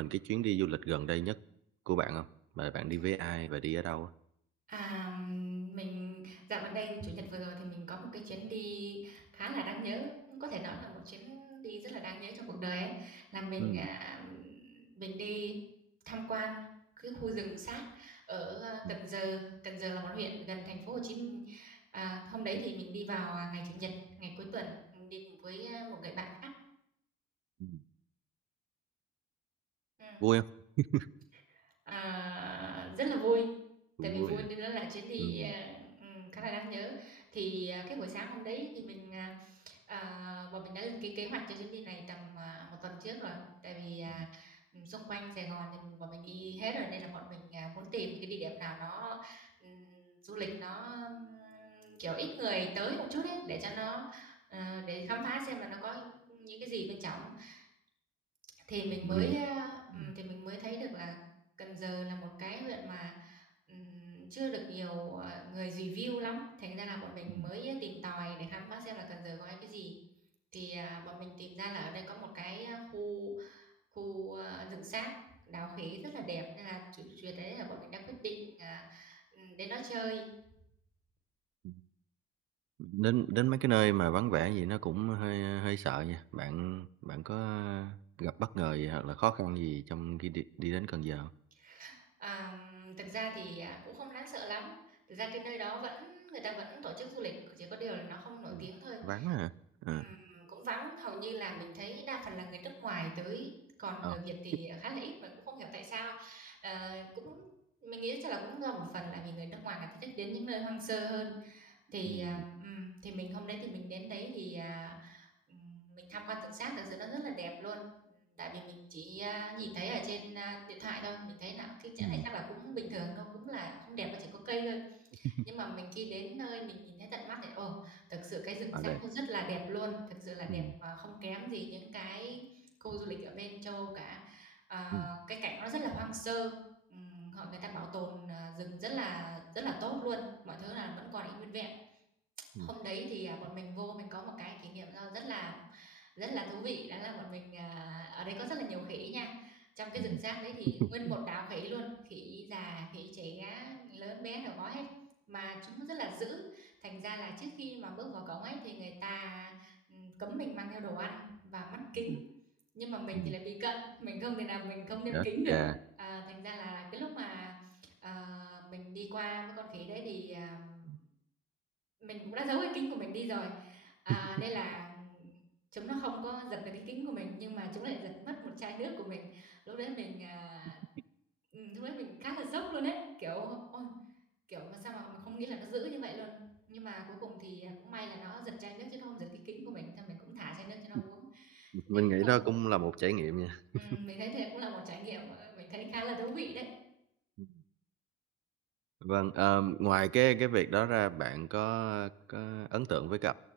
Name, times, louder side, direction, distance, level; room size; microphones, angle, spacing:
voice 1, 0.0-1.4 1.9-2.3 2.6-4.1 13.6-13.9 18.8-18.9 27.6-27.8 30.2-30.5 30.8-31.1 34.0-34.5 35.2-35.5 36.4-36.5 44.1-44.3 59.0-59.4 59.9-60.1 67.3-67.5 81.6-81.8 82.8-91.3 98.5-98.7 99.0-99.5 99.8-100.1 104.0-104.2 112.1-112.4 122.0-122.2 125.2-125.4 128.7-129.0 130.5-130.7 134.9-135.1 142.6-142.7 150.0-150.2 150.8-151.2 162.1-162.2 163.1-163.3 165.1-165.7 170.8-171.0 190.9-191.0 191.7-193.6 197.4-197.6 199.0-203.3, right 17 dB, 85° right, 0.4 m, -33 dB
voice 2, 4.7-15.5 16.1-16.7 17.0-23.9 24.2-26.5 30.0-30.2 31.9-33.5 34.0-57.7 58.7-61.2 61.6-70.0 70.5-75.1 75.5-80.2 91.6-99.3 99.9-103.5 103.8-107.4 107.8-117.9 118.4-136.5 136.9-141.7 142.6-154.9 155.3-162.2 162.7-165.6 166.0-167.5 167.8-170.9 172.0-175.3 175.7-180.8 181.5-183.9 184.5-192.4 193.7-196.7, right 3 dB, 45° right, 4.8 m, -42 dB
23.5 x 12.0 x 3.8 m
cardioid pair, 90°, 20 cm